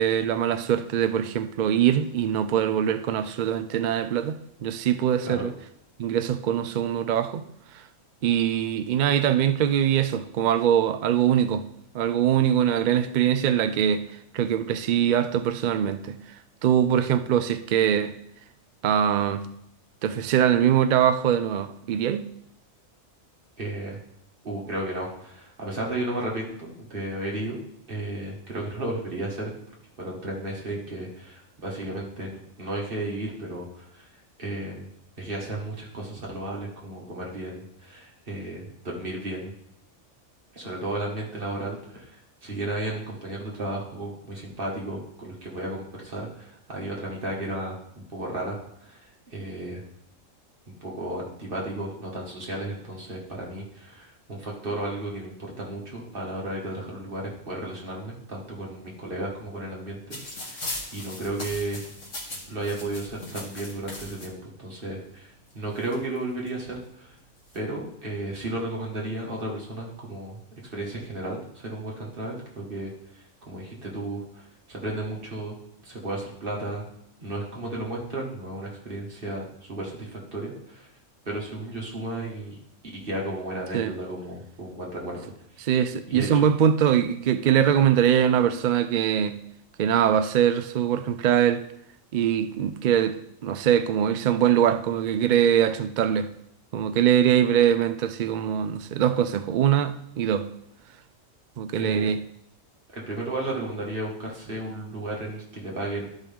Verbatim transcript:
eh, la mala suerte de, por ejemplo, ir y no poder volver con absolutamente nada de plata. Yo sí pude hacer Claro. ingresos con un segundo trabajo. Y, y nada, y también creo que vi eso como algo, algo único, algo único, una gran experiencia en la que creo que crecí harto personalmente. Tú, por ejemplo, si es que ah, te ofrecieran el mismo trabajo de nuevo, ¿irías? Eh, uh, creo que no. A pesar de que no me arrepiento de haber ido, eh, creo que no lo volvería a hacer, porque fueron tres meses en que básicamente no dejé de vivir, pero eh, dejé de hacer muchas cosas saludables como comer bien, eh, dormir bien, sobre todo el ambiente laboral. Si bien había compañeros de trabajo muy simpáticos con los que podía conversar, había otra mitad que era un poco rara, eh, un poco antipáticos, no tan sociales. Entonces para mí un factor o algo que me importa mucho a la hora de trabajar en un lugar es poder relacionarme tanto con mis colegas como con el ambiente, y no creo que lo haya podido hacer tan bien durante ese tiempo. Entonces no creo que lo volvería a hacer, pero eh, sí lo recomendaría a otra persona como experiencia en general, ser un work and travel. Creo que, como dijiste tú, se aprende mucho, se puede hacer plata, no es como te lo muestran, no es una experiencia súper satisfactoria, pero según yo suma y, y queda como buena Sí. anécdota, como, como un buen recuerdo. Sí, es- y Y de ese es un hecho, buen punto. ¿Y ¿Qué, qué le recomendaría a una persona que, que nada, va a hacer su work and travel y quiere, no sé, como irse a un buen lugar, como que quiere achuntarle? Como que le diríais brevemente, así como, no sé, dos consejos, una y dos. Como que le eh, diríais. en primer lugar le recomendaría buscarse un lugar en el que le paguen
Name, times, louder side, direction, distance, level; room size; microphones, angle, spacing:
voice 1, 0.0-5.5 6.0-7.4 7.7-7.8 8.2-11.7 11.9-14.1 14.3-16.4 16.6-18.2 18.8-19.5 20.0-22.3 83.7-83.9 85.7-89.4 89.8-91.6 92.1-96.3 96.7-100.5 101.6-102.2, right 9 dB, 80° right, 0.4 m, -23 dB
voice 2, 23.6-24.0 24.4-27.6 27.9-29.5 30.0-34.1 34.4-34.9 35.2-39.5 40.5-49.8 50.8-60.6 60.9-61.8 62.5-67.1 67.5-75.6 75.8-76.8 77.2-80.9 81.3-82.6 82.9-85.2 85.6-85.7 86.1-86.5 101.7-102.1 102.9-106.1, right 1 dB, 45° right, 2.1 m, -34 dB
sound 1, 60.1-64.3 65.2-65.3 65.5-66.5 67.2-67.6, left 1 dB, 70° left, 2.2 m, -38 dB
12.5 x 5.3 x 3.6 m
omnidirectional pair, 1.4 m